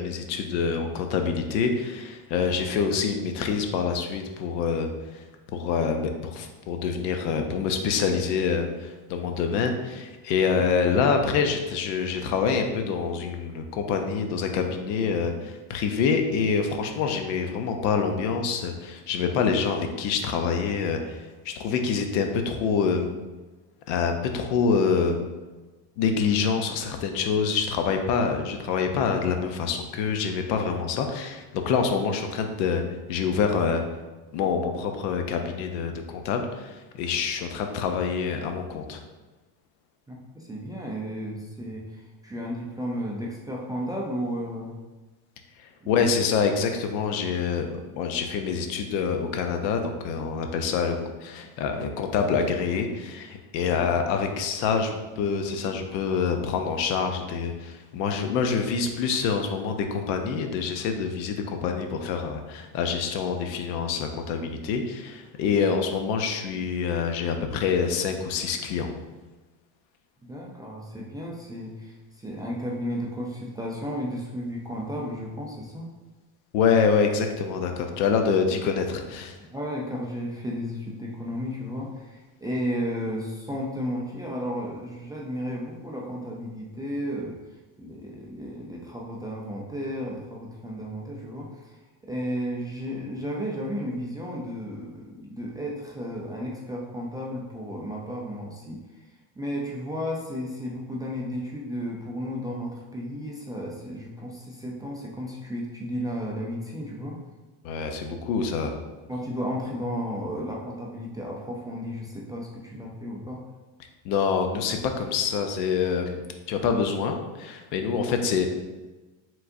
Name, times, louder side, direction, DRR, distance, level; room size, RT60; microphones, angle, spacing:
voice 1, 0.0-4.9 5.1-5.2 5.5-23.1 23.9-25.2 26.0-32.8 33.1-33.8 34.3-39.0 45.9-47.7 48.0-68.9 76.5-79.4 107.6-108.7 114.0-118.5, left 6 dB, 90° left, 5 dB, 0.8 m, -26 dB
voice 2, 40.1-44.8 45.8-46.3 51.4-51.5 70.3-75.9 79.5-107.2 109.1-113.4 118.0-118.3, equal, 10° right, -3 dB, 0.3 m, -33 dB
4.7 x 3.8 x 2.6 m, 1.2 s
supercardioid pair, 120°, 49 cm